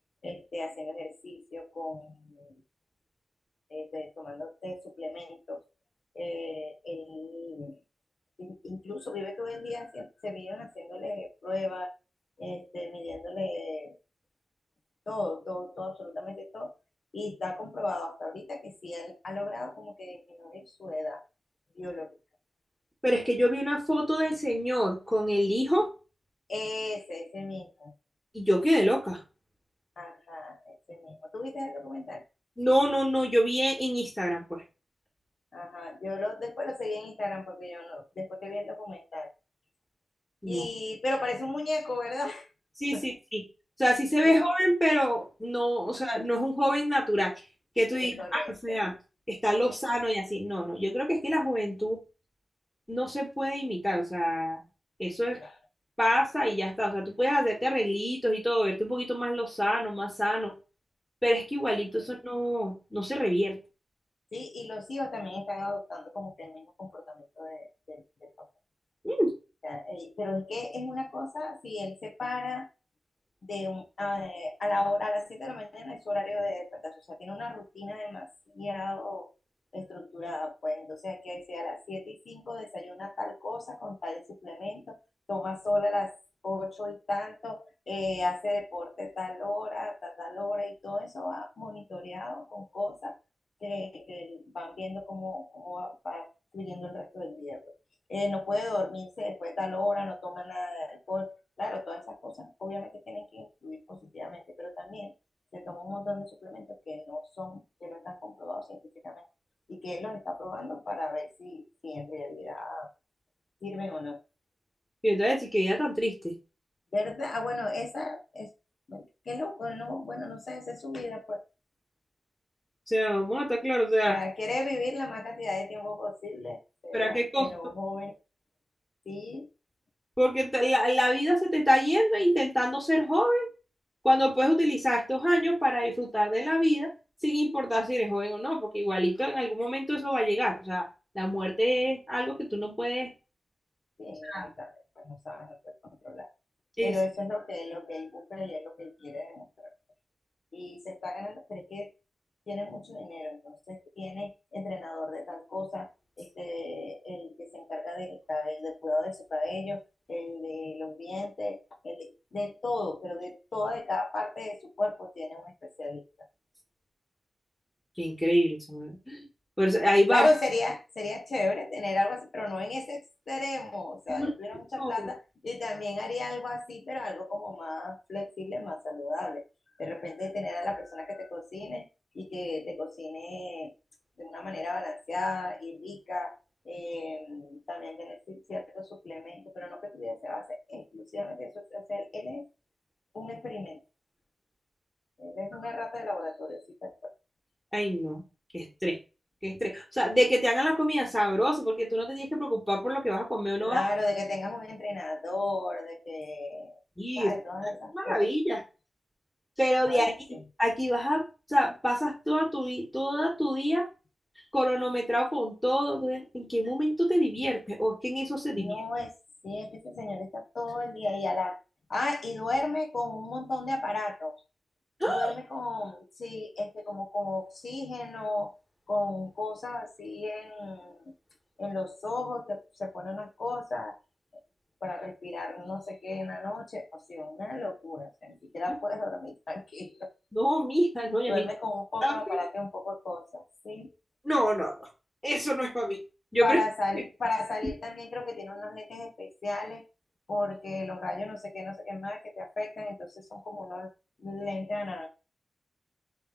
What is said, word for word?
este, haciendo ejercicio, con este, tomando suplementos. Eh, el, incluso vive que hoy en día se, se viven haciéndole pruebas, este, midiéndole todo, todo, todo, absolutamente todo, y está comprobado hasta ahorita que sí él ha logrado como que disminuir su edad biológica. Pero es que yo vi una foto del señor con el hijo. Ese, ese mismo. Y yo quedé loca. Ajá, ese mismo. ¿Tú viste el documental? No, no, no, yo vi en Instagram, pues. Ajá, yo lo, después lo seguí en Instagram porque yo no, después que vi el documental. Y, no. Pero parece un muñeco, ¿verdad? Sí, sí, sí. O sea, sí se ve joven, pero no, o sea, no es un joven natural. Que tú digas, ah, o sea, está lozano y así. No, no, yo creo que es que la juventud no se puede imitar, o sea, eso es, pasa y ya está. O sea, tú puedes hacerte arreglitos y todo, verte un poquito más lozano, más sano, pero es que igualito eso no, no se revierte. Sí, y los hijos también están adoptando como que el mismo comportamiento de, de, de papá. Mm. O sea, eh, pero es que es una cosa, si él se para de un, a, a, la hora, a las siete de la mañana es su horario de despertar, o sea, tiene una rutina demasiado estructurada, pues entonces aquí dice a las siete y cinco desayuna tal cosa con tal suplemento, toma sol a las ocho y tanto, eh, hace deporte tal hora, tal, tal hora, y todo eso va monitoreado con cosas que, que van viendo cómo, cómo va, va fluyendo el resto del día. Pues. Eh, no puede dormirse después de tal hora, no toma nada de alcohol, claro, todas esas cosas obviamente tienen que influir positivamente, pero también se toma un montón de suplementos que no son, que no están comprobados científicamente y que él los está probando para ver si, si en realidad sirven o no. Y entonces, que ya tan triste. ¿Verdad? Ah, bueno, esa es, qué loco, no, bueno, no sé, esa es su vida, pues. O sea, vamos a estar claro, o sea. O sea, quiere vivir la más cantidad de tiempo posible. ¿Pero a qué costo? Joven. Sí. Porque te, la, la vida se te está yendo intentando ser joven, cuando puedes utilizar estos años para disfrutar de la vida, sin importar si eres joven o no, porque igualito en algún momento eso va a llegar. O sea, la muerte es algo que tú no puedes... Sí, nada, pues no sabes, no puedes controlar. Pero es. Eso es lo que, lo que él busca y es lo que él quiere demostrar. Y se está ganando, pero es que tiene mucho dinero, entonces tiene entrenador de tal cosa, este, el que se encarga del cabello, del cuidado de su cabello, el de los dientes, el de, de todo, pero de toda, de cada parte de su cuerpo tiene un especialista. Qué increíble eso, ¿no? Pues ahí va. Claro, sería, sería chévere tener algo así, pero no en ese extremo, o sea, no tuviera mucha plata, y también haría algo así, pero algo como más flexible, más saludable. De repente tener a la persona que te cocine, y que te cocine de una manera balanceada y rica, eh, también tener ciertos suplementos, pero no que tu vida se base exclusivamente eso. O sea, él es un experimento, él es una rata de laboratorio, sí, perfecto. Ay no, qué estrés, qué estrés, o sea, de que te hagan la comida sabrosa, porque tú no te tienes que preocupar por lo que vas a comer o no. Claro, de que tengas un entrenador, de que... Sí, es maravilla. Pero de aquí, aquí vas a, o sea, pasas toda tu, toda tu día cronometrado con todo. ¿En qué momento te diviertes? ¿O es que en eso se divierte? No, es, sí, es que ese señor está todo el día y a la... Ah, y duerme con un montón de aparatos. ¡Ah! Duerme con, sí, este, como con oxígeno, con cosas así en, en los ojos, que se ponen unas cosas para respirar no sé qué en la noche, o sea, una locura, o sea, ni siquiera puedes dormir tranquilo. No, mija, no, ya duerme con un poco de aparato, un poco de cosas, ¿sí? No, no, no, eso no es para mí. Yo para, creo... salir, para salir también creo que tiene unos lentes especiales, porque los rayos no sé qué, no sé qué más que te afectan, entonces son como unos lentes anaranjados.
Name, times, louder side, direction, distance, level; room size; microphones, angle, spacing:
voice 1, 0.2-2.6 3.7-5.6 6.1-7.8 8.4-11.9 12.4-14.0 15.1-16.8 17.1-21.2 21.7-22.2 26.5-27.9 30.0-32.2 35.5-39.3 40.4-42.5 42.9-43.1 44.2-44.3 47.9-48.8 49.7-49.8 55.4-55.5 64.3-68.5 69.6-72.7 73.4-79.3 79.7-85.0 85.3-86.2 86.4-93.2 93.6-97.8 98.1-105.1 105.5-109.3 109.7-112.9 113.6-114.2 116.9-118.5 118.9-121.4 124.1-128.1 129.1-129.5 144.0-145.7 146.0-146.3 146.8-149.7 150.5-151.9 152.5-155.9 156.2-159.8 160.1-166.1 170.1-179.4 179.8-181.9 182.1-183.7 184.2-186.4 186.6-192.5 193.1-193.8 195.2-197.1 203.6-206.8 207.2-208.2 209.8-210.4 218.5-219.1 219.4-221.6 221.9-224.4 225.1-228.6 228.9-231.1 231.6-234.0 234.8-240.1 241.3-243.9 246.4-249.8 250.3-253.9 254.2-255.1, left 2 dB, 70° left, 0.9 m, -35 dB
voice 2, 23.0-25.9 28.3-29.2 32.6-34.6 40.4-40.6 42.8-43.4 43.8-47.3 47.8-48.9 49.3-52.0 52.9-54.6 55.0-55.4 56.0-60.5 61.2-63.6 69.0-69.3 115.0-116.3 122.9-124.2 126.9-127.5 130.2-133.5 134.0-136.9 137.2-140.9 141.1-143.1 144.2-144.5 146.8-146.9 168.0-169.3 169.6-170.3 174.1-174.3 174.8-175.1 197.7-198.2 198.5-199.0 199.4-203.8 207.0-207.3 207.9-208.6 209.6-210.1 210.6-211.2 211.5-213.8 214.5-218.7 225.0-225.3 240.3-241.4 242.0-242.1 244.2-244.7 245.2-246.0 246.3-246.6 246.9-247.0, equal, 10° left, 1.6 m, -27 dB
3.4 x 3.1 x 4.5 m
wide cardioid pair, 90°, 0 cm